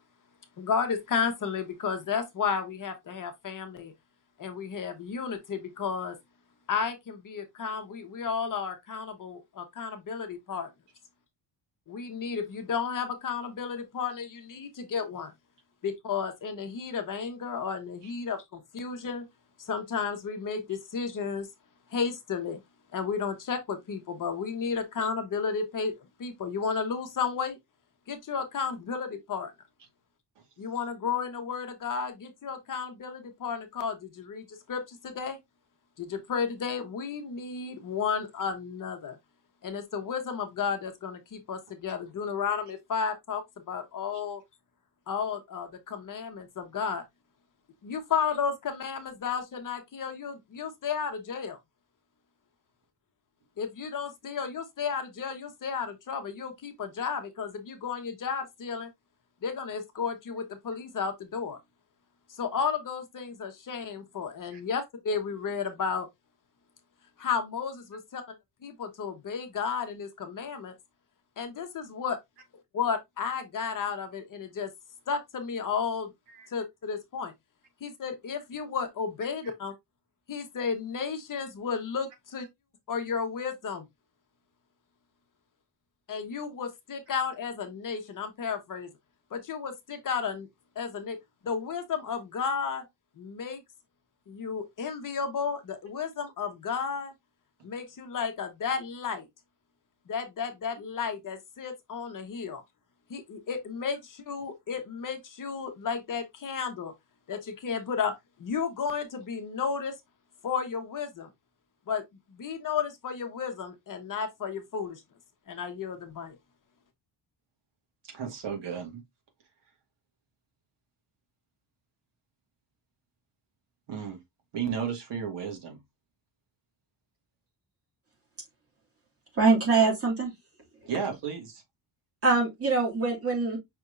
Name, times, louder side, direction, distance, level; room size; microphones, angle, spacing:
voice 1, 0.6-3.9 4.4-6.2 6.7-10.7 11.9-15.3 15.8-19.2 19.6-21.5 21.9-22.6 22.9-25.9 26.2-27.6 28.1-29.5 30.6-35.4 36.0-39.2 39.6-44.4 45.1-47.0 47.8-51.6 53.6-58.9 59.4-61.6 62.3-66.1 67.2-68.2 68.6-70.7 71.4-72.2 72.7-74.7 75.1-76.1 76.5-77.3 77.8-79.7 80.3-82.5 82.9-83.8 86.1-88.9 89.3-90.5 90.7-91.2 91.4-92.8 93.2-93.6 94.3-97.1 97.6-99.3 100.1-102.6 103.1-106.9 107.3-108.1 108.4-110.0 110.4-111.3 111.9-112.0 112.3-115.0 115.5-116.4, left 6 dB, 45° left, 1.0 m, -33 dB
voice 2, 118.0-119.0 123.9-124.2 124.5-125.8 130.9-131.6, right 7 dB, 70° right, 1.9 m, -34 dB
voice 3, 129.4-130.3 132.2-133.6, right 3 dB, 30° right, 2.2 m, -23 dB
5.7 x 3.5 x 2.5 m
cardioid pair, 160°, 44 cm